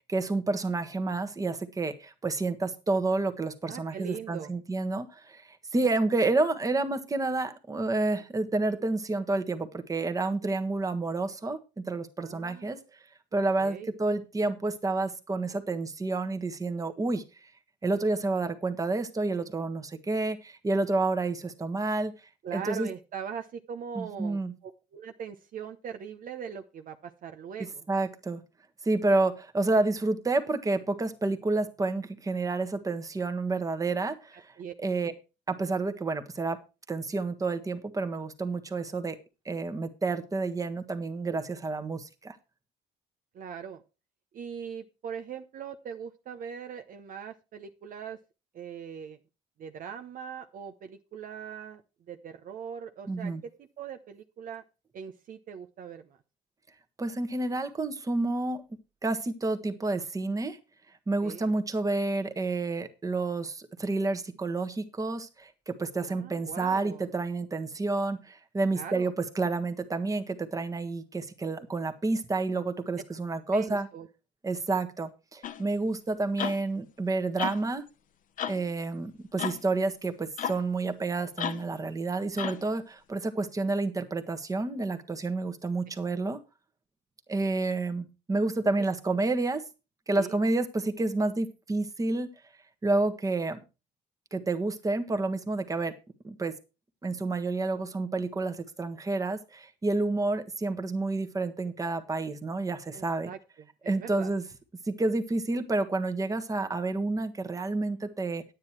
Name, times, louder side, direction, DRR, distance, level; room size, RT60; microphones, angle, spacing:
voice 1, 0.0-12.8 13.3-17.2 17.8-22.1 22.5-22.9 23.9-24.5 27.9-28.4 28.8-34.5 34.8-35.1 35.5-36.6 36.9-39.2 39.4-42.4 53.1-53.4 57.0-58.6 59.0-60.6 61.1-73.9 74.4-77.9 78.5-86.4 87.3-89.6 90.1-92.3 92.8-93.6 94.3-95.9 96.2-96.5 97.0-103.3 103.8-104.4 104.8-108.4, right 3 dB, 20° right, 8 dB, 1.5 m, -29 dB
voice 2, 3.6-4.5 12.2-12.7 13.3-13.9 22.4-27.9 34.3-34.7 35.0-35.1 43.3-43.8 44.3-48.2 48.5-49.2 49.6-51.8 52.1-53.3 53.6-54.6 54.9-56.2 61.2-61.5 66.0-67.0 68.7-69.1 73.5-74.1 90.2-90.4 102.9-104.3, right 7 dB, 55° right, 8 dB, 0.9 m, -41 dB
sound 1, 75.4-75.6 76.4-76.6 77.4-77.6 78.4-78.6 79.4-79.6 80.4-80.6 81.4-81.7 82.4-82.7, left 9 dB, 50° left, 0.9 m, -33 dB
9.9 x 9.5 x 4.5 m, 0.29 s
cardioid pair, 110°, 17 cm